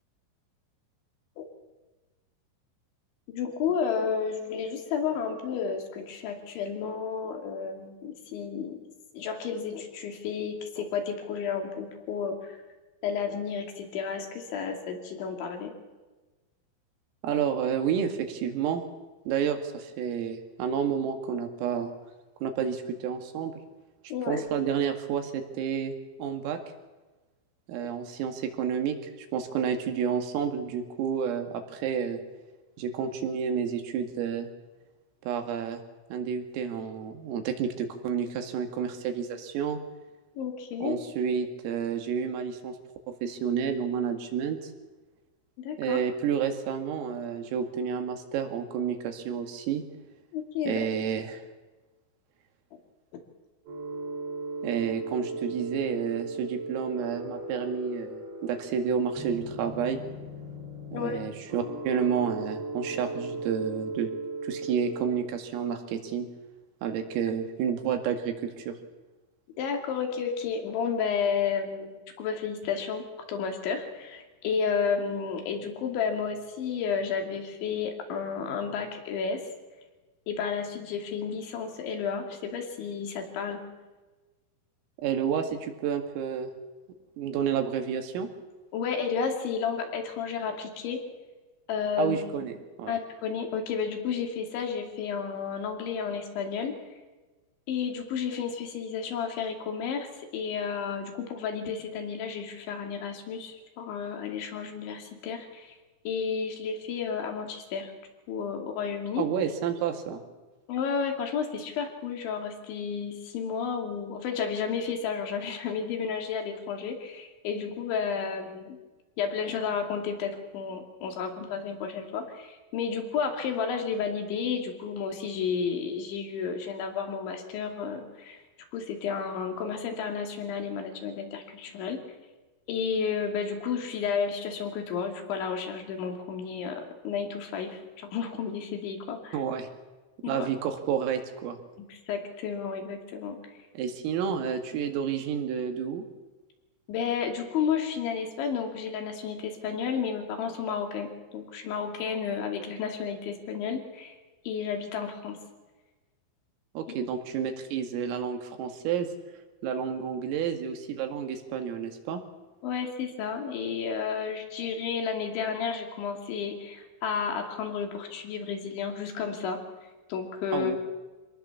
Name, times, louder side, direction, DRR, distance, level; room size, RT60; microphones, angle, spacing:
voice 1, 3.3-8.9 9.1-12.6 13.0-15.7 24.1-24.4 40.4-41.0 45.6-46.0 50.3-50.9 60.9-61.2 69.6-79.4 80.3-83.6 88.7-91.0 91.7-92.2 92.9-96.7 97.7-105.8 106.0-107.9 108.3-109.2 110.7-118.8 119.2-128.4 128.7-132.0 132.7-139.4 140.2-140.5 141.8-143.4 146.9-154.1 154.5-155.4 162.6-169.6 170.1-170.8, left 6 dB, 65° left, 4 dB, 4.8 m, -32 dB
voice 2, 17.2-18.8 19.3-21.9 22.4-23.5 24.3-25.9 26.2-26.6 27.7-29.0 29.3-32.2 32.8-34.5 35.2-35.8 36.1-39.8 40.8-42.8 43.1-44.6 45.8-49.8 50.7-51.4 54.6-60.0 60.9-64.1 64.4-66.3 66.8-68.8 85.0-86.5 87.2-88.3 92.0-92.9 109.2-110.2 139.3-139.7 140.3-141.6 143.8-146.0 156.8-159.1 159.6-162.2 170.5-170.8, right 7 dB, 85° right, 6 dB, 4.8 m, -30 dB
sound 1, 53.7-65.2, right 2 dB, 60° right, 8.5 m, -37 dB
26.0 x 19.0 x 7.2 m, 1.2 s
omnidirectional pair, 5.8 m